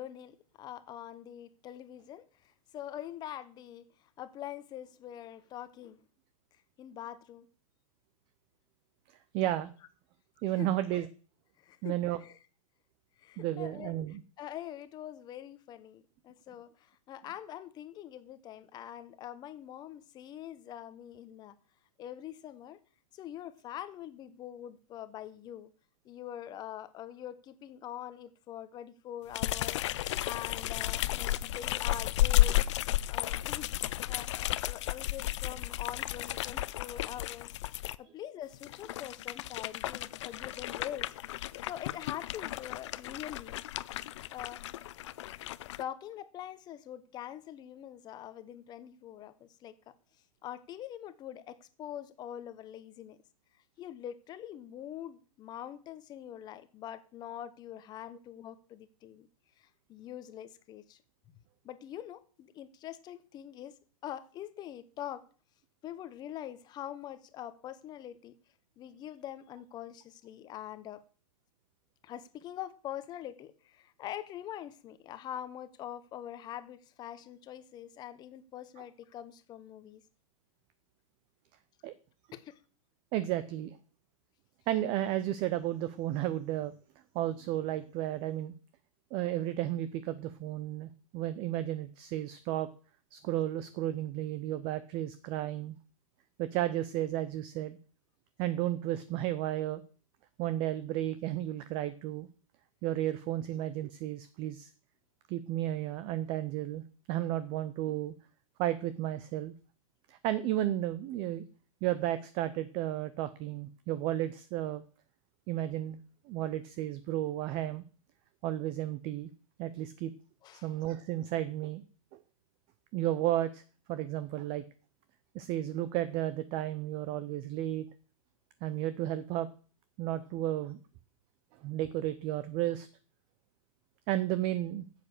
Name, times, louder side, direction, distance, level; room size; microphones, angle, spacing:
voice 1, 0.0-3.9 4.2-6.0 6.8-7.5 10.6-10.7 11.6-12.4 13.2-13.9 14.4-21.5 22.0-22.8 23.1-25.7 26.0-32.6 33.1-37.5 38.0-41.1 41.7-43.5 44.3-44.6 45.8-49.9 50.4-53.2 53.8-59.3 59.6-61.0 61.6-63.7 64.0-65.3 65.8-68.3 68.8-71.0 72.0-80.0 82.3-82.6 120.4-120.7, left 11 dB, 20° left, 0.9 m, -44 dB
voice 2, 9.3-9.7 10.4-11.1 11.8-12.2 13.4-14.2 81.8-81.9 83.1-83.8 84.7-86.7 87.1-88.5 89.1-92.7 93.1-95.8 96.4-97.8 98.4-99.8 100.4-102.3 102.8-104.7 105.3-108.1 108.6-109.5 110.1-111.4 111.8-114.8 115.5-116.0 116.3-117.8 118.4-119.3 119.6-120.1 120.6-121.8 122.1-122.2 122.9-123.6 123.9-124.6 125.3-127.9 128.6-129.5 130.0-130.8 131.6-132.9 134.1-134.9, right 13 dB, 30° right, 0.6 m, -33 dB
sound 1, 29.3-38.0 38.5-45.8, left 15 dB, 50° left, 0.5 m, -33 dB
9.4 x 7.7 x 6.7 m
hypercardioid pair, 140°, 19 cm